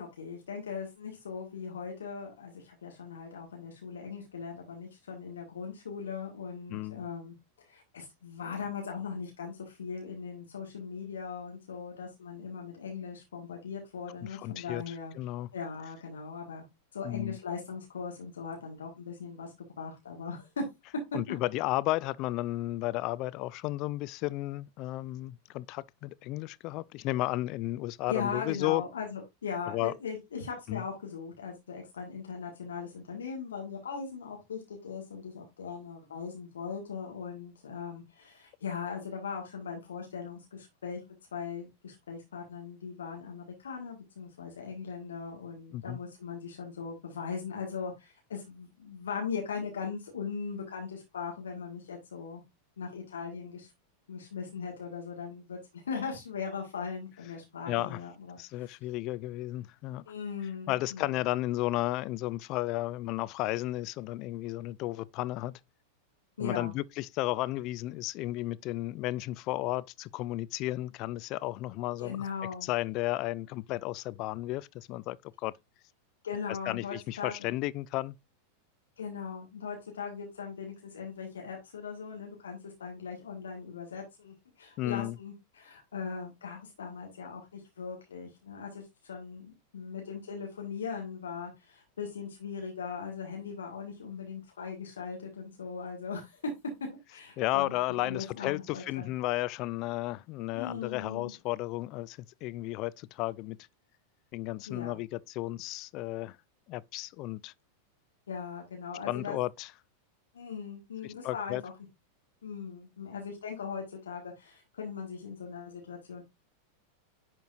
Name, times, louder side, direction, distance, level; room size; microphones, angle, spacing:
voice 1, 0.0-7.3 7.6-15.1 15.5-16.6 16.9-20.6 28.1-52.4 52.8-53.7 54.1-58.4 60.0-61.1 66.4-66.7 72.0-72.7 76.2-77.3 79.0-96.5 97.1-99.1 100.5-101.3 104.7-105.0 108.3-109.4 110.3-111.7 112.4-116.2, left 6 dB, 65° left, 1.7 m, -39 dB
voice 2, 6.7-7.1 14.2-15.5 17.0-17.4 21.1-28.8 29.7-29.9 30.7-30.8 45.7-46.0 57.7-58.0 58.4-60.0 60.7-65.6 66.4-72.3 72.6-75.5 76.5-78.2 84.8-85.2 97.4-103.6 104.3-106.4 106.7-107.5 109.0-109.7 111.0-111.6, left 17 dB, 40° left, 0.3 m, -33 dB
10.0 x 4.5 x 2.5 m
figure-of-eight pair, 90°, 0 cm